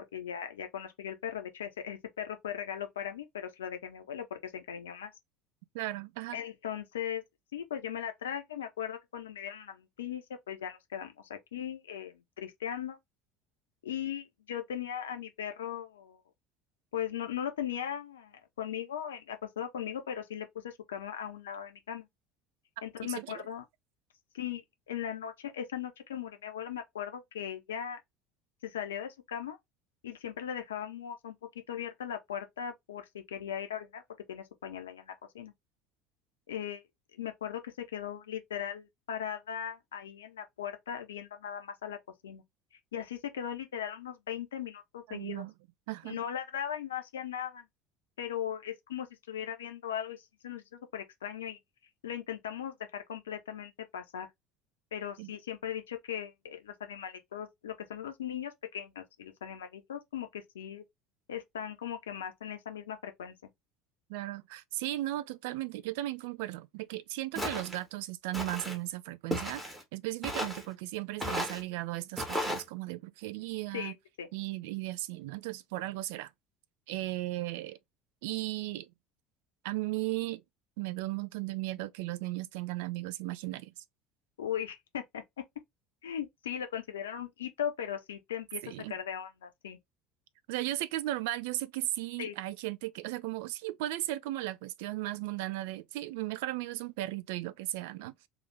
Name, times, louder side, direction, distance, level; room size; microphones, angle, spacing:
voice 1, 0.0-5.1 6.3-7.2 7.5-13.0 13.8-16.2 16.9-22.1 22.8-23.6 24.3-28.0 28.6-29.6 30.0-31.3 31.7-34.0 34.3-35.5 36.5-36.8 37.2-42.0 42.2-42.4 42.9-45.4 46.0-47.7 48.2-51.6 52.0-54.3 54.9-60.8 61.3-63.3 73.7-74.3 84.4-85.2 86.0-89.8 92.2-92.4, left 9 dB, 75° left, 0.6 m, -38 dB
voice 2, 5.7-6.4 23.0-23.4 45.1-45.5 45.9-46.2 55.2-55.3 64.1-69.6 69.9-73.9 74.3-76.3 76.9-77.8 78.2-78.9 79.6-80.4 80.8-83.7 88.6-88.9 90.5-98.1, right 16 dB, 65° right, 0.3 m, -36 dB
Walk footsteps, 67.4-67.8 68.3-68.8 69.3-69.8 70.2-70.7 71.2-71.6 72.2-72.6, equal, 10° right, 1.4 m, -34 dB
3.2 x 2.4 x 3.1 m
figure-of-eight pair, 65°, 0 cm